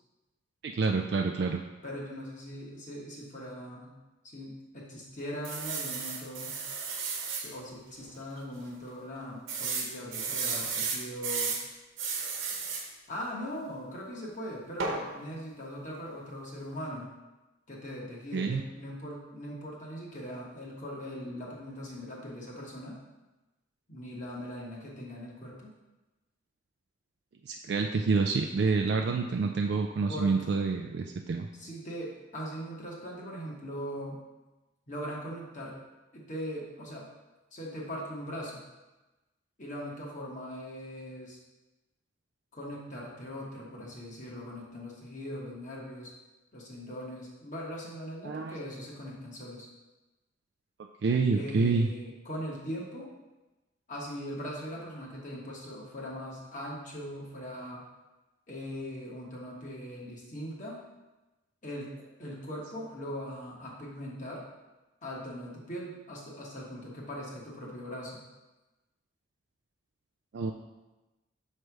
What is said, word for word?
Sí, claro, claro, claro. Pero yo no sé si, si, si fuera, si existiera en algún momento, si- o si exista en algún momento la posibilidad de crear tejido. Ah, no, creo que se puede, pero necesitas otra, per- otro ser humano que te dé tejido. No, Ok. im- no impor- no importa ni siquiera el, col- el- la pigmentación de la piel de esa persona, ni la melanina que tenga en el cuerpo. Y se crea el tejido así. De, la verdad no, te- no tengo conocimiento Porque de, de ese tema. si te hacen un trasplante, por ejemplo, logran conectar, te, o sea, se te parte un brazo y la única forma es conectarte otro, por así decirlo. Conectan los tejidos, los nervios, los tendones. Bueno, los tendones no, porque esos se conectan solos. Ok, ok. Eh, con el tiempo, así el brazo de la persona que te hayan puesto fuera más ancho, fuera eh, un tono de piel distinta, el, cu- el cuerpo lo va a pigmentar al tono de tu piel, hasta, hasta el punto que parezca de tu propio brazo.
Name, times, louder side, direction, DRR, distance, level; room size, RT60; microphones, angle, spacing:
voice 1, 0.6-1.6 18.3-18.6 27.5-31.5 48.2-48.6 51.0-51.9 70.3-70.5, right 4 dB, 55° right, 3 dB, 0.3 m, -28 dB
voice 2, 1.8-3.9 4.2-6.6 7.4-11.6 13.1-17.1 17.7-23.0 23.9-25.7 30.1-30.3 31.5-34.2 34.9-35.8 36.1-37.1 37.5-38.6 39.6-41.4 42.5-46.1 46.5-49.7 51.3-53.1 53.9-57.8 58.5-60.8 61.6-64.5 65.0-68.2, equal, 40° left, -3 dB, 1.3 m, -40 dB
sound 1, 5.4-7.5 8.0-8.1 8.4-8.5 9.5-11.6 12.0-12.9 14.8-15.0, right 5 dB, 85° right, 0.9 m, -33 dB
6.4 x 3.3 x 4.6 m, 1.1 s
head